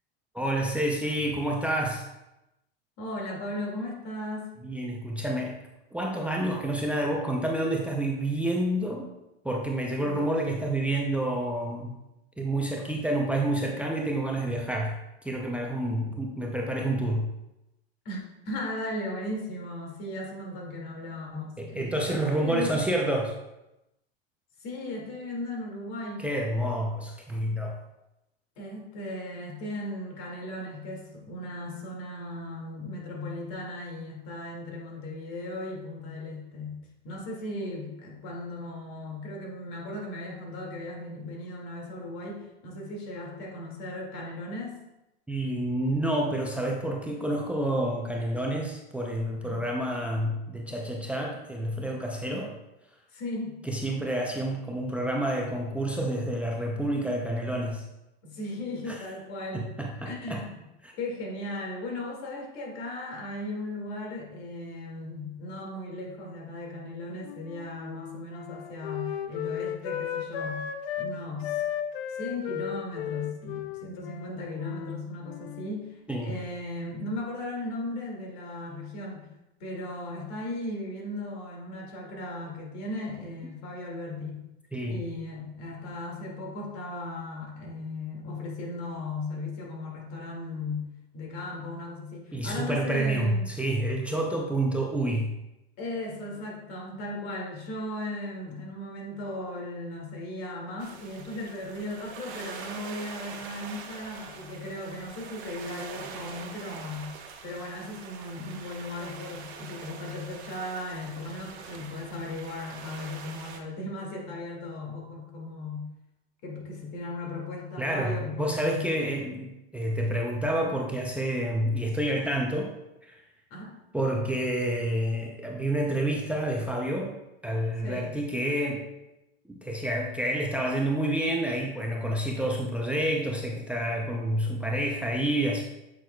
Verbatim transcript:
Hola Ceci, ¿cómo estás? Hola Pablo, ¿cómo estás? Bien, escúchame. ¿Cuántos años que no sé nada de vos? Contame dónde estás viviendo, porque me llegó el rumor de que estás viviendo eh, muy cerquita, en un país muy cercano y tengo ganas de viajar. Quiero que me hagas un- un- me prepares un tour. Ah, dale, buenísimo. Sí, hace un montón que no hablábamos. E- Entonces, ¿los Estoy rumores son viviendo, ciertos? sí, estoy viviendo en Uruguay. Qué hermoso, qué lindo. Este, estoy en Canelones, que es una zona metropolitana y está entre Montevideo y Punta del Este. No sé si eh, cuando, creo que me acuerdo que me habías contado que habías veni- venido una vez a Uruguay, no sé si llegaste a conocer Canelones. Y no, pero ¿sabés por qué conozco Canelones? Por el programa de Cha Cha Cha, el Alfredo Casero, Sí, que siempre hacía un- como un programa de concursos desde la República de Canelones. sí, tal cual. Qué genial. Bueno, vos sabés que acá hay un lugar eh, no muy lejos de acá de Canelones, sería más o menos hacia el oeste, qué sé yo, unos cien kilómetros, ciento cincuenta kilómetros, una cosa así. Sí. Eh, no me acuerdo ahora el nombre de la región, pero está ahí viviendo en una chacra que tiene eh, Fabio Alberti. Sí. Y hasta hace poco estaba eh, ofreciendo servicio como restaurante de campo, una cosa así. Y Ahora no super premium, sé, sí, el choto.uy. eso, exacto, tal cual. Yo eh, en un momento lo seguía más y después le perdí el rastro, pero no veo nada en Instagram, así que creo que no sé si seguirá ahí o no, pero, pero bueno, ese es un, un buen lugar por si te gusta Chachachá, eh, por lo menos si puedes averiguar a ver cómo anda el tema, si está abierto ojos como que, que si tiene alguna propuesta, Claro, Fabio, vos como... sabés que eh, eh, te preguntaba porque hace, y estoy al tanto, Ah, porque vi una entrevista de Fabio sí, Alberti que decía que a él le estaba yendo muy bien, ahí bueno, conocí todo su proyecto, sé que está con su pareja ahí,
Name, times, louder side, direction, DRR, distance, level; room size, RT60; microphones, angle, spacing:
voice 1, 0.3-2.1 4.6-5.6 5.9-9.1 9.4-12.0 12.4-14.9 15.2-17.3 21.6-23.3 26.2-27.8 45.3-52.5 53.6-57.9 58.9-59.0 59.5-60.4 60.8-60.9 76.1-76.4 84.7-85.0 92.3-95.4 117.8-122.7 123.0-123.2 123.9-127.1 127.4-128.8 129.5-135.6, right 1 dB, 5° right, -1 dB, 0.5 m, -29 dB
voice 2, 3.0-4.5 10.0-10.5 18.0-22.8 24.6-26.3 28.6-36.8 37.0-44.8 49.4-49.6 53.1-53.6 58.2-59.7 60.0-60.6 61.0-70.7 71.0-71.6 72.1-79.3 79.6-84.4 84.9-93.5 95.8-107.1 107.4-115.8 116.4-119.1 123.5-123.8 127.8-128.1, left 2 dB, 55° left, -1 dB, 2.2 m, -37 dB
Wind instrument woodwind instrument, 67.2-71.1 71.4-75.0 75.2-75.8, left 9 dB, 75° left, 0.7 m, -35 dB
sound 1, 100.8-113.6, right 6 dB, 85° right, 1.1 m, -44 dB
8.2 x 6.1 x 2.3 m, 0.93 s
supercardioid pair, 125°, 32 cm